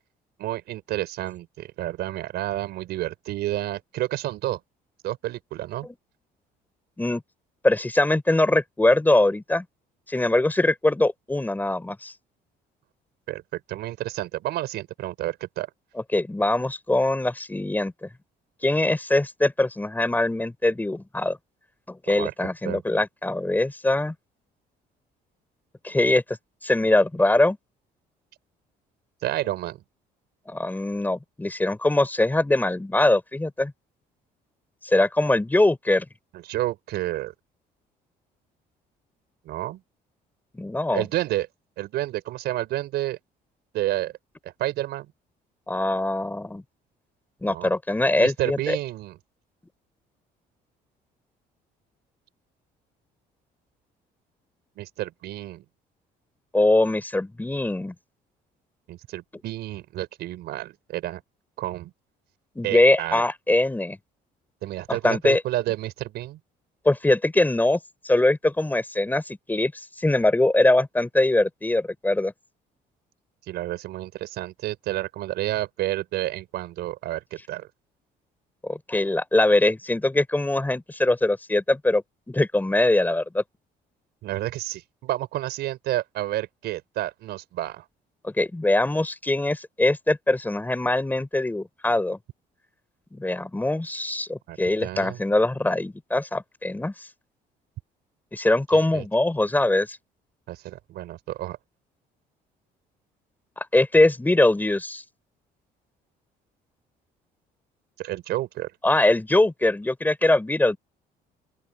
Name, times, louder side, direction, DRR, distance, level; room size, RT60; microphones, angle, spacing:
voice 1, 0.4-4.6 5.0-5.9 13.3-15.7 22.1-22.8 29.2-29.8 36.3-37.3 39.4-39.8 40.9-41.5 41.8-43.2 43.7-44.1 44.6-45.1 47.5-47.7 48.2-49.2 54.8-55.6 58.9-61.2 61.6-61.9 62.6-63.2 64.6-66.4 73.5-77.7 84.2-87.8 94.5-95.2 98.7-99.0 100.5-101.6 108.0-108.7, right 15 dB, 75° right, 4.9 m, -30 dB
voice 2, 7.6-9.6 10.1-12.1 16.1-18.1 18.6-21.4 21.9-24.1 25.8-26.2 26.6-27.6 30.5-33.7 34.8-36.1 40.5-41.1 45.7-46.6 47.4-48.8 56.5-57.9 62.6-64.0 64.9-65.4 66.9-67.8 68.0-69.7 70.0-72.3 78.6-83.4 88.2-92.2 93.1-96.9 98.3-100.0 103.6-105.0 108.8-110.8, left 2 dB, 10° left, 3.8 m, -22 dB
open air
cardioid pair, 110°, 17 cm